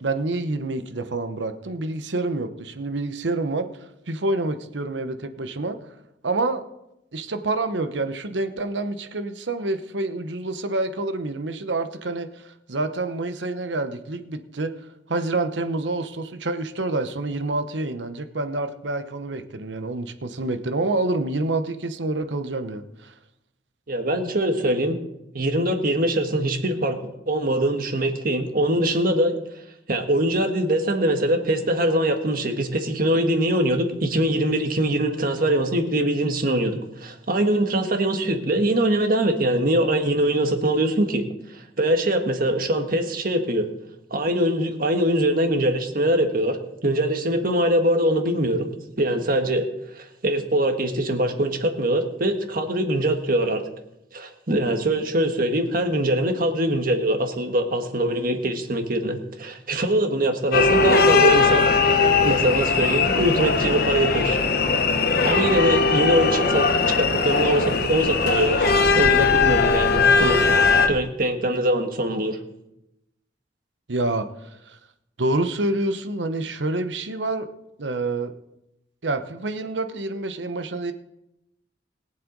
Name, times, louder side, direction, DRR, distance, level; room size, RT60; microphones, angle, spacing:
voice 1, 0.0-3.7 4.1-5.8 6.2-6.6 7.1-14.7 15.1-23.1 73.9-74.3 74.7-74.8 75.2-77.5 77.8-78.3 79.0-80.9, right 2 dB, 90° right, 9 dB, 1.0 m, -27 dB
voice 2, 23.9-25.0 25.3-27.0 27.3-29.4 29.9-41.3 41.5-43.7 44.1-48.7 49.0-49.7 50.0-53.6 54.1-61.7 62.2-64.4 65.2-66.7 67.0-68.7 68.9-70.5 70.9-72.4, right 1 dB, 55° right, 5 dB, 1.5 m, -23 dB
sound 1, 60.5-70.9, left 4 dB, 55° left, 1.0 m, -19 dB
22.0 x 7.6 x 4.0 m, 0.87 s
head